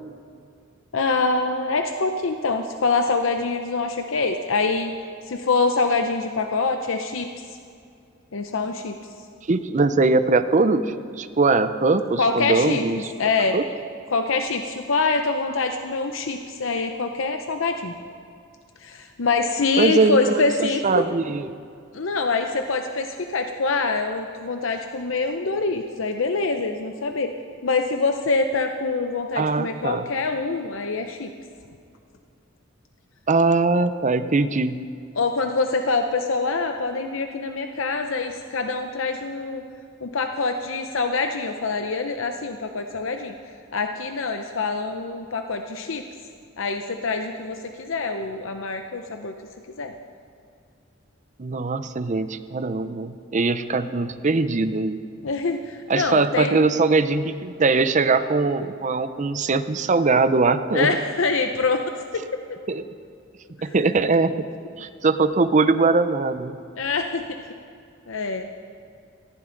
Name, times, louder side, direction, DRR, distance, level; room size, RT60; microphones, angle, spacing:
voice 1, 0.9-4.9 5.3-7.3 8.3-9.0 12.2-12.8 13.2-13.6 14.1-17.9 18.8-21.0 21.9-27.3 27.6-31.3 35.2-39.6 40.0-43.3 43.7-46.0 46.6-49.4 49.8-49.9 55.2-56.7 60.7-62.3 63.6-63.7 66.8-67.2 68.1-68.5, left 3 dB, 70° left, 6 dB, 0.7 m, -25 dB
voice 2, 9.5-13.1 13.5-13.6 19.8-21.5 29.4-30.0 33.3-34.8 51.4-55.0 55.9-60.9 62.7-62.8 63.6-64.3 64.8-66.6, right 3 dB, 35° right, 11 dB, 0.6 m, -21 dB
19.0 x 15.0 x 3.9 m, 2.4 s
head